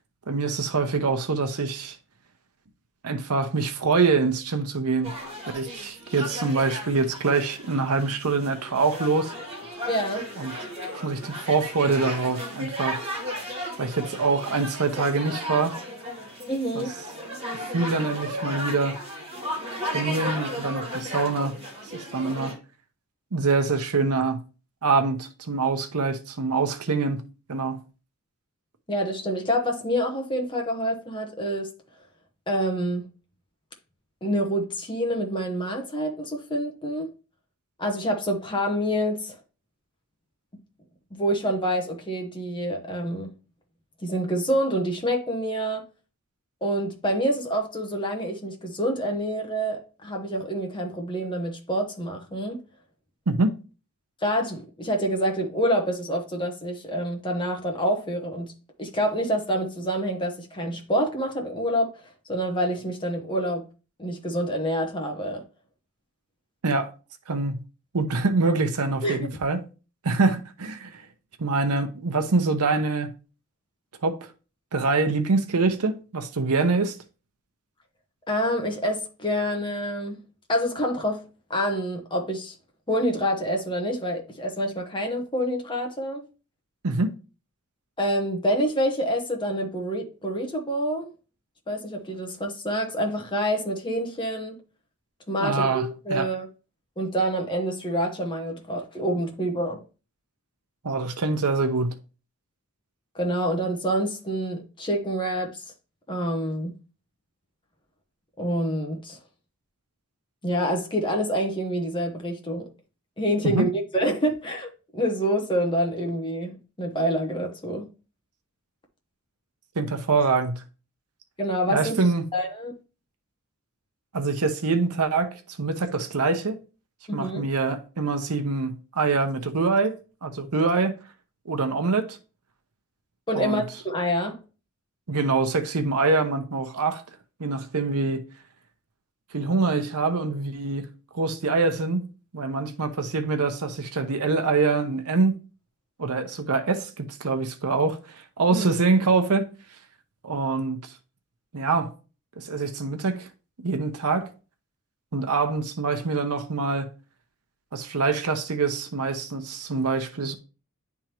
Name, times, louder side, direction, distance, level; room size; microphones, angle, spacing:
voice 1, 0.3-2.0 3.0-5.1 5.5-9.3 10.4-10.5 11.0-13.0 13.8-15.8 16.7-16.9 17.6-19.0 19.9-21.6 21.9-22.5 23.3-24.4 24.8-27.2 27.5-27.8 53.3-53.6 66.6-66.9 67.3-67.6 67.9-69.6 70.0-71.0 71.4-73.1 74.0-74.2 74.7-77.0 86.8-87.1 95.4-96.3 100.8-102.0 113.5-113.7 119.8-120.6 121.7-122.2 124.1-126.6 127.1-131.0 131.5-132.2 133.3-133.6 135.1-137.0 137.4-138.2 139.3-140.9 141.1-142.1 142.3-145.4 146.0-149.5 150.2-150.8 151.5-151.9 152.4-153.3 153.6-154.3 155.1-156.9 157.7-160.4, right 4 dB, 85° right, 0.8 m, -24 dB
sound 1, 5.0-22.6, equal, 25° right, 1.8 m, -35 dB
voice 2, 9.9-10.3 16.5-17.0 28.9-31.7 32.5-33.0 34.2-37.1 37.8-39.4 41.1-43.3 44.0-45.8 46.6-52.6 54.2-58.5 58.8-61.9 62.3-63.7 64.0-65.4 69.0-69.3 78.3-80.2 80.5-81.2 81.5-82.5 82.9-86.2 88.0-91.1 91.7-94.6 95.3-96.5 97.0-99.8 103.1-105.6 106.1-106.7 108.4-109.2 110.4-112.7 113.2-117.9 121.4-122.0 122.3-122.7 127.1-127.5 133.3-134.4 148.5-148.7, equal, 20° left, 1.1 m, -27 dB
10.0 x 3.6 x 3.0 m
head